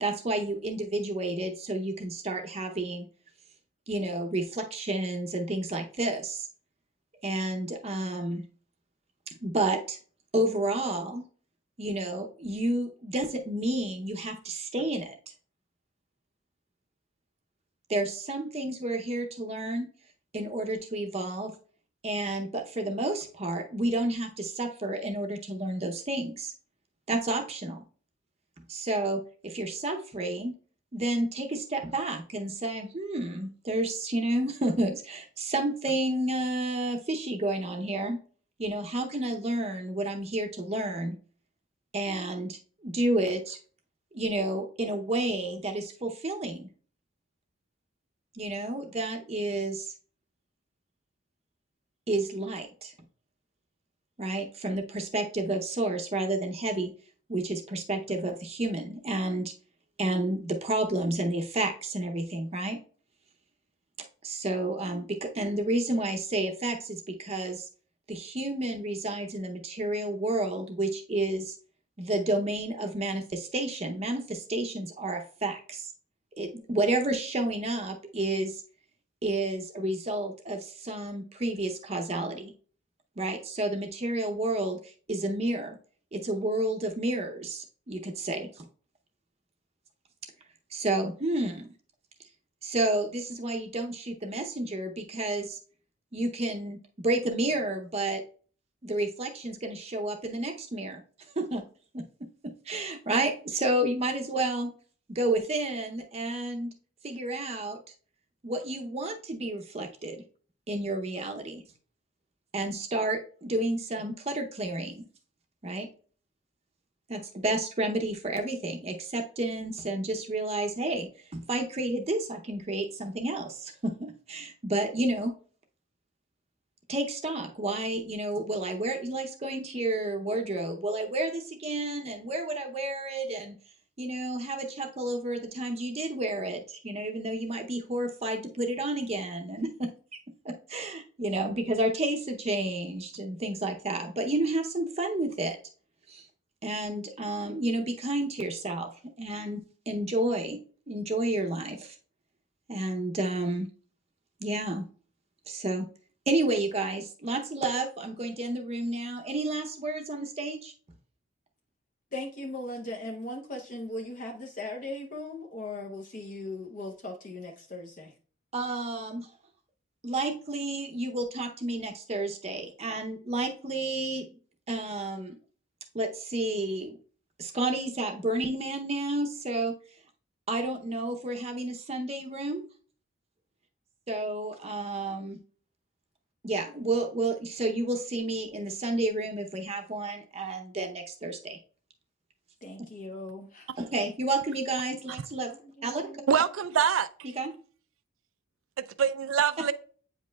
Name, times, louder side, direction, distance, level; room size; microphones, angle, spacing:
voice 1, 0.0-3.0 3.9-6.5 7.2-8.4 9.4-10.0 10.3-11.3 11.8-15.1 17.9-19.9 20.3-21.5 22.0-26.5 27.1-27.8 28.7-30.5 30.9-38.2 38.6-41.1 41.9-43.6 44.1-46.7 48.3-49.9 52.1-52.9 54.2-56.9 57.3-59.5 60.0-62.8 64.2-67.7 68.1-71.6 72.0-75.9 76.4-78.6 79.2-82.5 83.2-85.8 86.1-88.7 90.7-91.7 92.6-95.6 96.1-98.2 98.8-101.0 101.4-101.6 101.9-104.7 105.1-106.7 107.0-107.8 108.4-110.2 110.7-111.6 112.5-115.1 115.6-115.9 117.1-125.3 126.9-133.5 134.0-139.9 140.3-145.6 146.1-146.3 146.6-148.9 149.2-149.6 149.9-150.6 150.9-151.9 152.7-153.7 154.4-154.8 155.5-155.9 156.3-160.7 168.5-169.3 170.0-174.3 174.7-175.4 175.9-177.0 177.4-179.7 180.5-182.6 184.1-185.4 186.4-191.6 193.8-195.5 195.8-196.0 197.2-197.5 199.6-199.7, right 2 dB, 30° right, 0.6 m, -30 dB
voice 2, 162.1-168.1 192.6-193.7 195.8-196.3, left 2 dB, 40° left, 0.7 m, -38 dB
voice 3, 196.3-197.1 198.8-199.7, right 7 dB, 90° right, 0.4 m, -24 dB
8.5 x 5.2 x 2.2 m
head